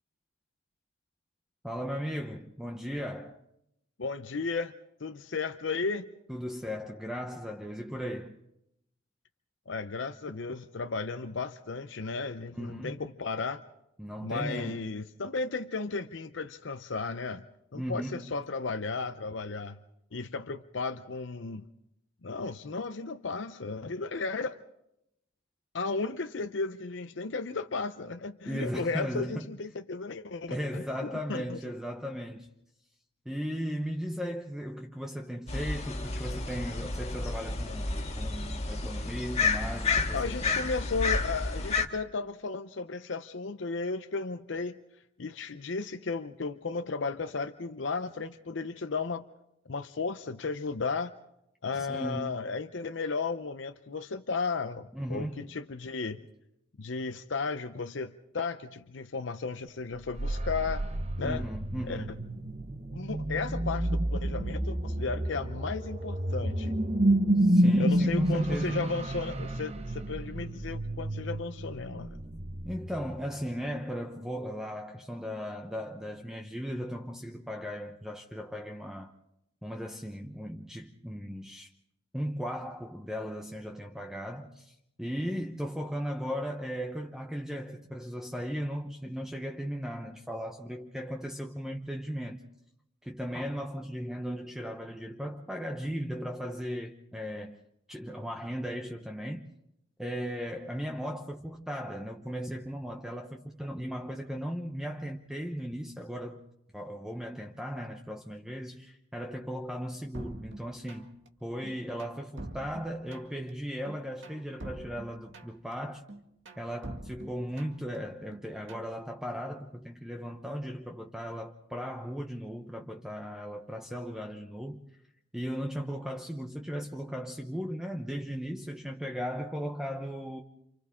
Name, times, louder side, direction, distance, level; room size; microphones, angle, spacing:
voice 1, 1.6-3.4 6.3-8.4 12.6-13.0 14.0-14.8 17.7-18.3 28.4-29.5 30.5-32.5 33.2-40.7 51.9-52.4 54.9-55.5 61.2-62.3 67.4-68.9 72.6-79.1 79.6-81.7 82.1-92.4 93.0-97.6 97.9-99.5 100.0-106.4 106.7-111.1 111.4-116.0 116.6-124.8 125.3-130.4, equal, 5° right, 0.9 m, -37 dB
voice 2, 4.0-4.7 5.0-6.1 9.7-13.6 14.2-17.4 17.7-19.8 20.1-21.7 22.2-24.6 25.7-30.8 31.3-31.6 40.1-44.8 45.2-49.2 49.7-51.1 51.6-56.3 56.8-60.9 61.2-61.4 61.9-62.1 62.9-66.7 67.8-72.2, left 4 dB, 70° left, 0.7 m, -34 dB
sound 1, 35.5-41.9, left 4 dB, 35° left, 1.9 m, -31 dB
sound 2, 59.9-73.4, right 1 dB, 35° right, 1.1 m, -29 dB
sound 3, 110.1-111.3 111.6-113.5 113.9-115.7 116.1-118.0 118.3-118.9, right 1 dB, 75° right, 2.1 m, -45 dB
29.0 x 28.0 x 3.7 m
head